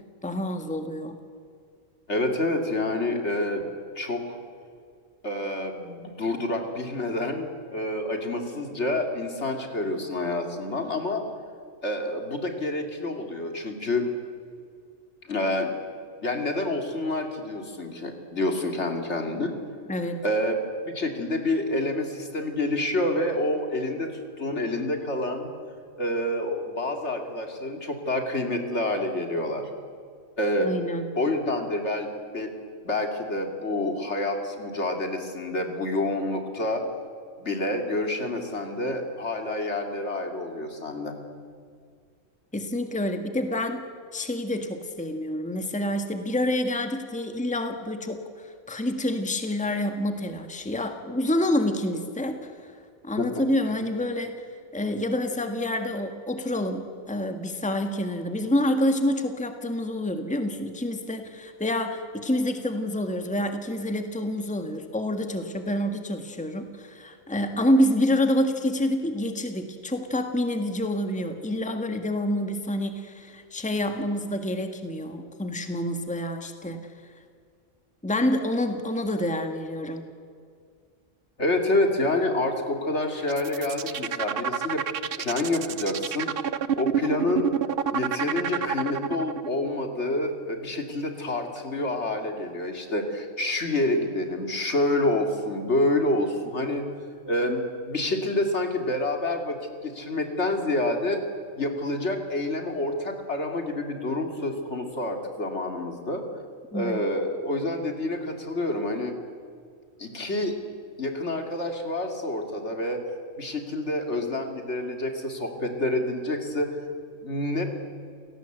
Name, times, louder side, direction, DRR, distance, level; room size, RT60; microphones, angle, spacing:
voice 1, 0.2-1.2 19.9-20.2 30.6-31.1 42.5-43.8 44.1-52.5 53.0-54.4 54.7-76.9 78.0-80.0 106.7-107.1, left 1 dB, 5° left, 6 dB, 1.6 m, -27 dB
voice 2, 2.1-3.7 4.0-4.4 5.2-11.2 11.8-14.1 15.3-15.7 16.2-19.5 20.2-24.1 24.4-25.5 26.0-29.7 30.4-30.7 31.2-32.1 32.3-32.5 32.8-36.8 37.4-41.1 53.2-53.4 81.4-84.8 85.2-86.3 86.8-87.5 87.9-96.8 97.3-101.2 101.6-106.2 106.7-109.1 110.0-110.5 111.0-113.0 113.4-116.8 117.2-117.6, left 1 dB, 60° left, 4 dB, 3.1 m, -28 dB
sound 1, 83.2-89.5, right 8 dB, 50° right, 0.9 m, -28 dB
29.5 x 18.0 x 8.1 m, 2.1 s
omnidirectional pair, 1.3 m